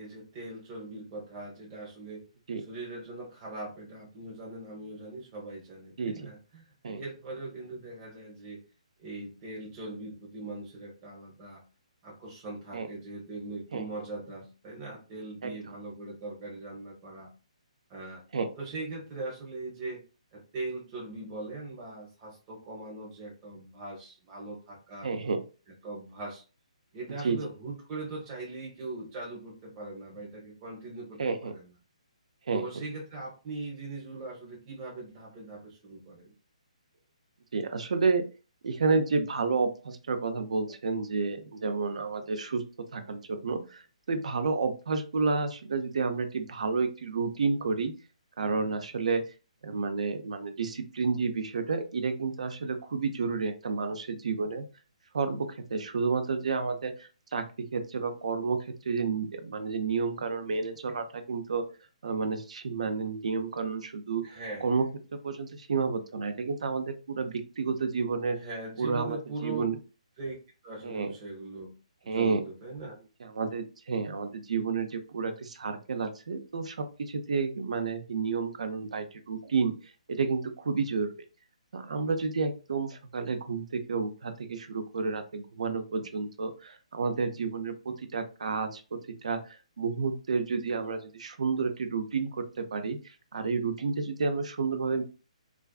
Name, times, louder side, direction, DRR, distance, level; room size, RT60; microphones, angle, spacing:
voice 1, 0.0-2.2 2.7-8.6 9.0-11.6 12.0-17.3 17.9-18.2 18.6-20.0 20.3-25.1 25.8-26.4 26.9-31.8 32.5-36.3 64.2-64.9 68.3-69.6 70.2-70.4 70.6-71.7 72.0-72.9, right 2 dB, 30° right, -3 dB, 0.8 m, -40 dB
voice 2, 25.0-25.4 27.2-27.4 31.2-31.5 32.5-32.6 37.5-38.2 38.6-42.6 42.9-43.8 44.1-47.9 48.4-49.2 49.6-54.6 55.1-57.5 57.7-58.6 58.9-61.6 62.0-64.9 65.1-68.4 68.8-69.2 69.4-69.7 70.8-71.1 72.1-72.4 73.2-79.7 80.1-81.1 81.7-95.0, right 4 dB, 70° right, 9 dB, 0.5 m, -30 dB
2.4 x 2.3 x 2.3 m, 0.34 s
figure-of-eight pair, 140°, 4 cm